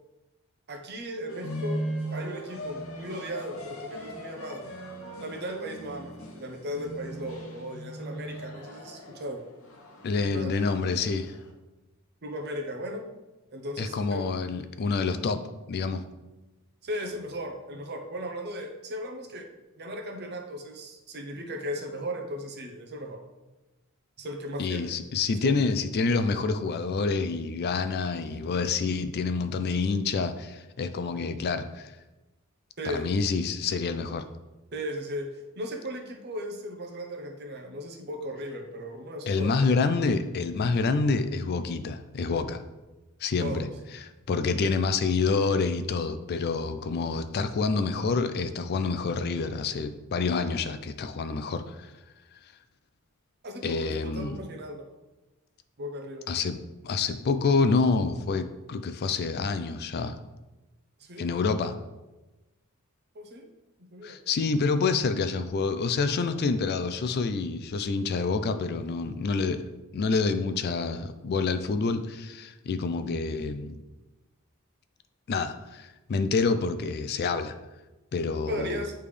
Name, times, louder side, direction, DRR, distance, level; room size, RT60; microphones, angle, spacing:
voice 1, 0.7-1.8 2.1-4.7 5.2-9.4 10.3-10.5 12.2-13.1 13.5-14.2 16.8-19.5 19.8-23.2 24.2-24.9 25.4-25.5 32.8-33.1 34.7-35.3 35.6-39.6 43.4-43.6 53.4-54.9 55.8-56.3 61.0-61.3 63.1-63.5 63.9-64.2 78.5-78.9, equal, 45° right, 3 dB, 0.8 m, -36 dB
sound 1, 1.3-11.5, right 1 dB, 65° left, 0.8 m, -39 dB
voice 2, 10.0-11.3 13.8-15.4 15.7-16.0 24.6-31.9 32.8-34.3 39.3-42.6 43.2-43.7 43.9-51.9 53.6-54.4 56.3-56.6 56.8-60.2 61.2-61.8 64.0-69.6 69.9-73.8 75.3-77.5 78.1-78.8, left 4 dB, 45° left, 10 dB, 0.3 m, -27 dB
8.8 x 3.4 x 3.3 m, 1.1 s
head